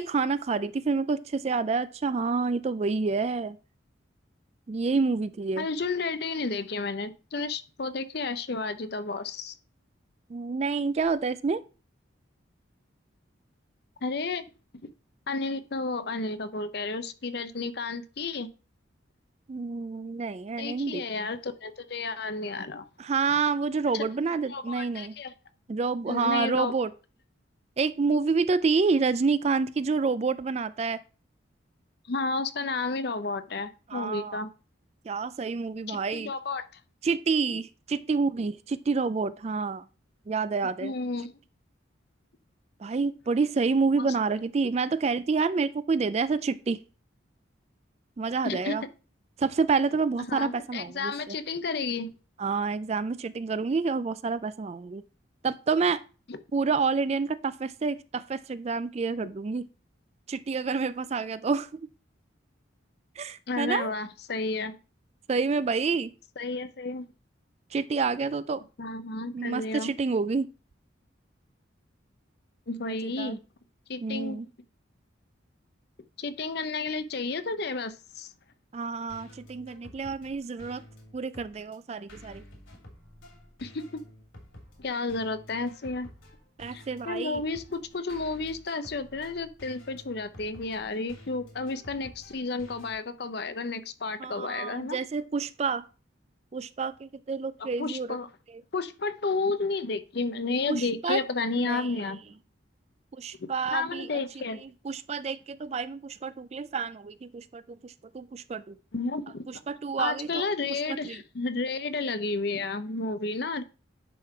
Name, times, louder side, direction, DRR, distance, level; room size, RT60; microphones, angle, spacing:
voice 1, 0.0-3.6 4.7-5.7 10.3-11.6 19.5-21.3 23.0-25.1 25.7-26.9 27.8-31.0 33.9-34.4 35.0-36.3 37.0-39.8 40.3-40.9 42.8-46.8 48.2-48.8 49.4-51.4 52.4-55.0 55.4-56.0 56.5-59.7 60.3-61.8 63.2-63.9 65.3-66.1 67.7-68.6 69.3-70.5 72.8-73.4 74.0-74.5 78.7-80.8 81.1-82.4 86.6-87.4 94.2-95.8 96.5-98.2 100.7-101.2 101.6-102.1 103.1-104.1 104.8-108.8 109.5-110.4 110.7-111.2, right 4 dB, 35° right, 15 dB, 0.3 m, -28 dB
voice 2, 5.6-9.5 14.0-14.5 15.3-18.5 20.6-22.8 23.9-24.1 24.5-25.3 26.1-26.7 32.1-34.5 35.9-36.6 40.8-41.3 44.0-44.1 48.4-48.7 50.3-52.1 56.3-56.4 63.5-64.8 66.4-67.0 68.8-69.9 72.7-73.4 73.9-74.4 76.2-78.3 83.6-84.0 84.8-86.1 86.7-95.0 97.6-98.3 98.7-102.2 103.4-104.6 108.9-109.4 110.0-113.6, left 3 dB, 55° left, 11 dB, 0.6 m, -32 dB
sound 1, 78.9-92.9, left 1 dB, 90° left, 2.7 m, -51 dB
10.0 x 3.7 x 4.5 m, 0.34 s
head